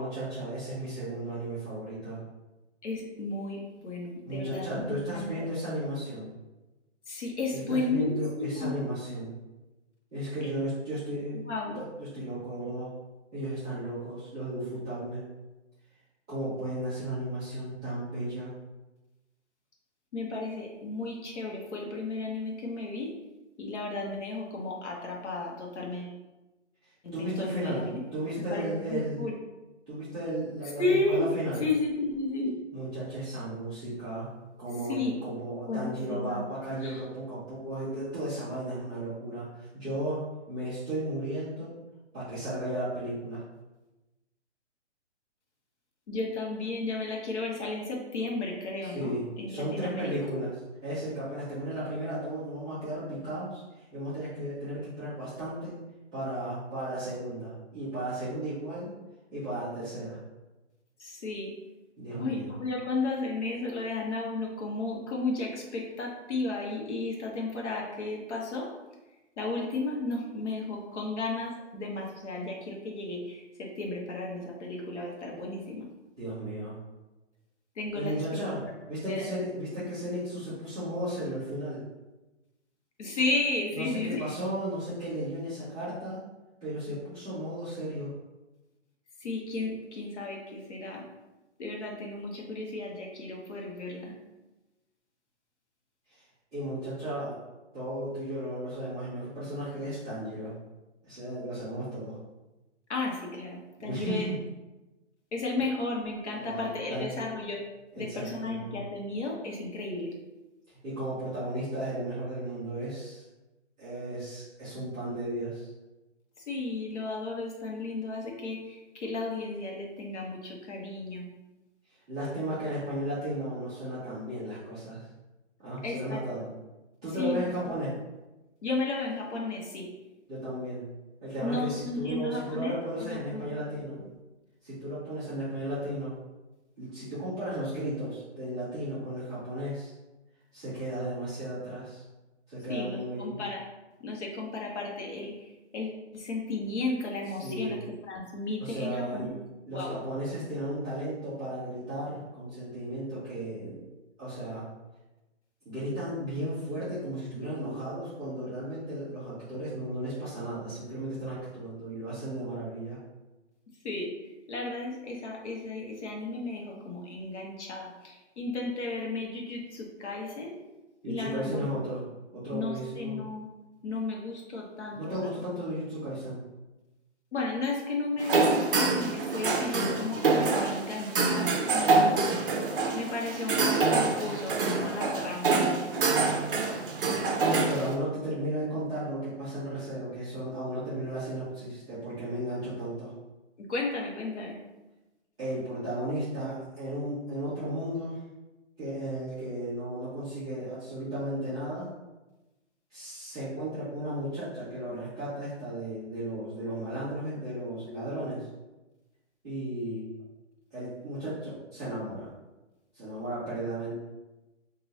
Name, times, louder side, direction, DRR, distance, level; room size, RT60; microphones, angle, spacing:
voice 1, 0.0-2.2 4.3-6.3 7.5-9.4 10.1-11.4 12.0-12.9 13.3-15.2 16.3-18.5 27.1-27.8 28.1-29.3 29.9-31.6 32.7-34.3 34.6-41.7 42.1-43.4 48.8-49.2 49.5-50.5 50.8-55.7 56.1-58.9 59.3-60.2 62.0-62.6 76.2-76.7 77.9-78.6 78.9-81.8 83.7-86.2 86.6-88.1 96.1-96.2 96.5-97.4 97.7-100.5 101.0-102.2 103.8-104.3 106.3-107.1 107.9-108.8 110.8-113.2 113.8-115.7 122.1-125.1 125.6-126.5 127.0-127.9 130.3-130.9 131.2-134.0 134.6-136.1 136.8-139.9 140.5-142.0 142.5-143.4 147.4-147.7 148.6-149.3 149.6-153.8 154.2-154.7 155.6-163.0 171.0-172.0 172.3-173.2 174.9-176.4 187.1-193.1 195.4-198.2 198.8-201.9 202.9-208.5 209.4-210.1 210.7-212.3 212.9-213.9, right 1 dB, 5° right, -18 dB, 0.5 m, -34 dB
voice 2, 2.8-5.3 7.1-8.7 10.4-10.5 11.3-11.8 20.1-23.1 23.6-26.1 27.0-28.0 28.5-29.4 30.8-31.3 31.6-32.6 34.9-35.2 35.6-36.4 36.8-37.0 46.1-50.1 61.0-61.5 62.2-68.7 69.4-75.9 77.8-78.2 78.6-78.7 79.0-79.3 83.0-84.2 89.2-91.0 91.6-94.1 102.9-104.3 105.3-107.6 108.0-110.1 116.5-121.2 125.8-126.5 127.2-127.8 128.6-129.9 131.4-132.7 133.0-133.6 142.7-143.6 144.0-147.8 148.1-149.3 149.7-149.9 163.8-170.5 171.1-171.7 172.5-173.5 173.8-175.3 177.3-182.2 182.9-185.6 193.6-194.6, left 3 dB, 65° left, -1 dB, 1.1 m, -34 dB
sound 1, 178.2-187.9, right 3 dB, 50° right, 0.6 m, -26 dB
3.3 x 2.6 x 3.9 m, 1.1 s
hypercardioid pair, 165°, 37 cm